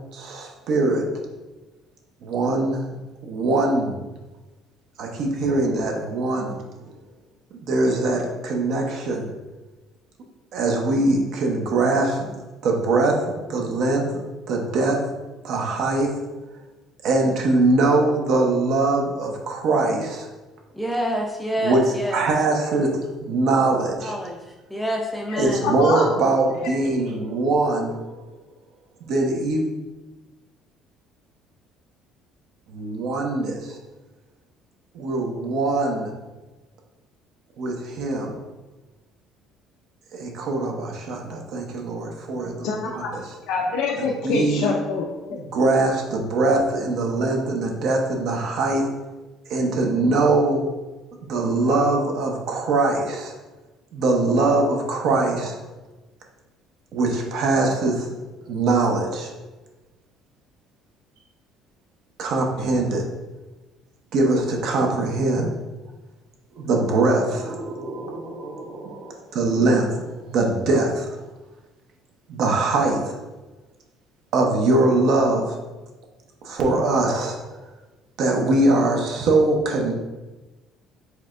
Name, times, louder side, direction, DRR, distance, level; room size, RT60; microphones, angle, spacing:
voice 1, 0.1-1.1 2.2-2.9 3.2-4.1 5.0-7.0 7.5-9.3 10.5-12.3 12.6-15.0 15.4-16.2 17.0-20.3 21.6-21.8 22.1-24.1 25.4-28.2 29.0-29.7 32.7-33.8 34.9-36.1 37.6-38.4 40.1-43.2 44.0-44.7 45.3-48.8 49.5-50.7 51.2-53.3 53.9-55.5 56.9-58.1 58.4-59.3 62.2-63.0 64.1-65.6 66.6-69.9 70.3-71.1 72.3-73.2 74.3-75.6 76.4-77.4 78.2-79.9, right 2 dB, 65° right, 1 dB, 0.7 m, -22 dB
voice 2, 20.7-22.2 24.0-25.7, equal, ahead, -1 dB, 0.4 m, -27 dB
voice 3, 25.6-26.0 42.6-43.1 43.5-45.4, left 4 dB, 80° left, -1 dB, 0.4 m, -25 dB
4.6 x 3.3 x 2.5 m, 1.2 s
cardioid pair, 110°, 0 cm